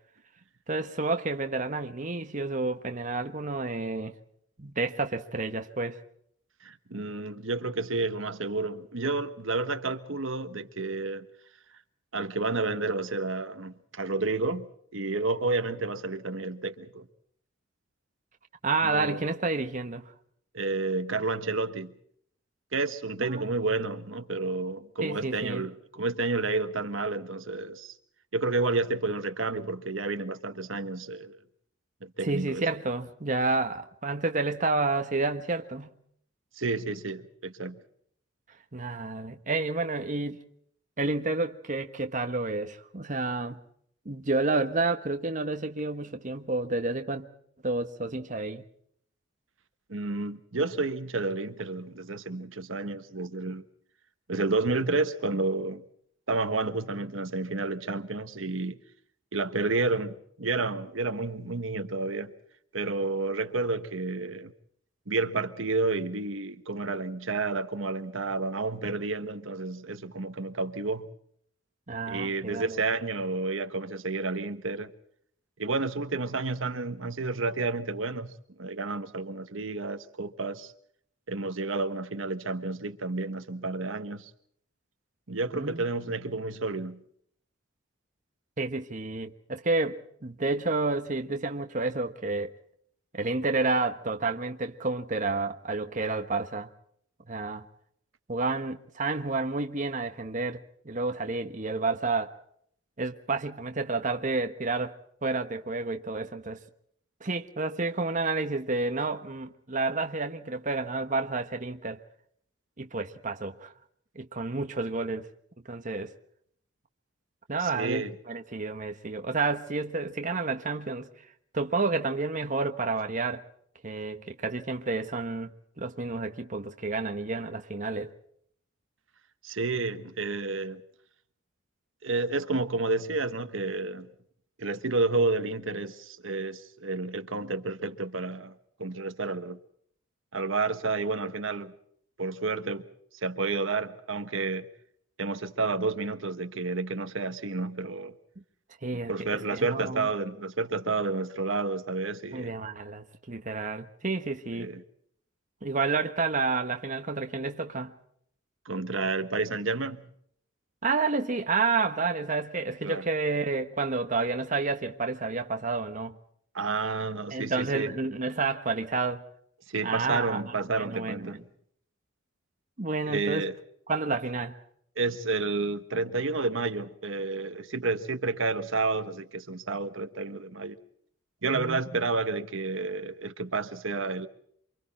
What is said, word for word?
Entonces, supongo que venderán a Vinicius o venderán a alguno de, de estas estrellas, pues. Mm, yo creo que sí, es lo más seguro. Yo, la verdad, calculo de que al que van a vender va a ser a, a Rodrigo y o- obviamente va a salir también el técnico. Ah, dale, ¿quién está dirigiendo? Eh, Carlo Ancelotti, que es un técnico muy bueno, ¿no? Pero Sí, como sí, este sí. año, como este año le ha ido tan mal, entonces yo creo que igual ya es tiempo de un recambio porque ya vienen bastantes años eh, el Sí, sí, técnico ese. cierto. Ya antes de él estaba Zidane, ¿cierto? Sí, sí, sí, exacto. Nada, dale. Ey, bueno, ¿y el Nintendo qué, qué tal lo es? O sea, yo la verdad creo que no lo he seguido mucho tiempo. ¿Desde hace cuánto sos hincha de ahí? Mm, yo soy hincha del Inter desde hace muchos años, desde el, desde el dos mil tres, cuando estaban jugando justamente una semifinal de Champions y, y la perdieron. Yo era, yo era muy, muy niño todavía, pero recuerdo que vi el partido y vi cómo era la hinchada, cómo alentaban, aún perdiendo, entonces eso como que me cautivó. Ah, Y ok, desde ese dale. año ya comencé a seguir al Inter. Y bueno, los últimos años han, han sido relativamente buenos. Eh, ganamos algunas ligas, copas. Hemos llegado a una final de Champions League también hace un par de años. Yo creo que Ujú. tenemos un equipo muy sólido. Sí, sí, sí. Es que, de hecho, sí decían mucho eso, que el Inter era totalmente el counter a, a lo que era el Barça. O sea, jugaban, saben jugar muy bien a defender y luego salir. Y el Barça es básicamente tratar de tirar fuera de juego y todo eso. Entonces, sí, o sea, sí, como un análisis de, no, mm, la verdad, si hay alguien que le puede ganar al Barça es el Inter. Y pues sí pasó. Y con muchos goles. Entonces. No, dale, Sí, merecido, merecido. O sea, si, este, si ganan la Champions, supongo que también mejor para variar, que, que casi siempre son los mismos equipos los que ganan y llegan a las finales. sí. eh, eh, es como, como decías, ¿no? Que el estilo de juego del Inter es, es el, el counter perfecto para contrarrestar al, al Barça y bueno, al final, por suerte, se ha podido dar, aunque hemos estado a dos minutos de que, de que no sea así, ¿no? Pero Sí, es por que, suerte, es la que suerte ha estado no, de, la suerte ha estado de nuestro lado esta vez y muy de malas, literal. Sí, sí, sí. eh, Igual ahorita la, la final contra quién les toca. contra el Paris Saint-Germain, Ah, dale, sí. Ah, dale, ¿sabes qué? Es que yo claro. quedé cuando todavía no sabía si el Pares había pasado o no. Ah, no, sí, sí, Entonces sí. n- no estaba actualizado. Sí, pasaron, Ah, pasaron, bueno, te bueno, cuento. bueno. Bueno, entonces, Eh, ¿cuándo es la final? es el treinta y uno de mayo. eh, siempre, siempre cae los sábados, así que es un sábado treinta y uno de mayo. Yo la verdad Mm, esperaba que, de que el que pase sea él.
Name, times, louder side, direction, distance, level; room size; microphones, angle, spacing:
voice 1, 0.7-4.1 4.6-6.0 18.6-20.1 23.3-23.5 25.0-25.6 32.2-35.9 38.7-40.4 41.0-43.6 44.0-47.3 47.6-48.6 71.9-72.8 85.5-85.8 88.6-92.5 93.1-96.7 97.3-97.6 98.3-100.6 100.8-102.3 103.0-106.6 107.2-112.0 112.8-113.7 114.1-115.3 115.7-116.1 117.5-121.1 121.5-123.4 123.8-125.5 125.8-128.1 148.8-150.1 152.3-154.7 155.6-157.9 160.8-166.2 167.3-169.2 169.8-171.4 172.8-173.5 173.9-174.6 181.5-181.8, right 3 dB, 40° right, 1.2 m, -30 dB
voice 2, 6.6-11.3 12.1-14.7 14.9-17.1 18.8-19.2 20.5-21.9 22.7-27.9 28.3-31.4 32.0-32.7 36.6-37.8 49.9-53.6 54.3-55.8 56.3-58.8 59.3-62.3 62.7-64.5 65.1-71.1 72.1-74.9 75.6-78.3 78.6-80.7 81.3-84.3 85.3-87.0 117.6-118.1 129.4-130.8 132.0-134.1 134.6-138.5 138.8-139.6 140.3-141.7 142.2-142.8 143.2-144.7 145.2-148.1 148.9-152.5 154.5-154.8 158.6-160.1 162.8-163.0 166.5-167.9 169.7-171.4 173.1-173.6 175.0-180.8 181.4-184.3, right 3 dB, 80° right, 1.4 m, -30 dB
28.5 x 24.5 x 4.3 m
head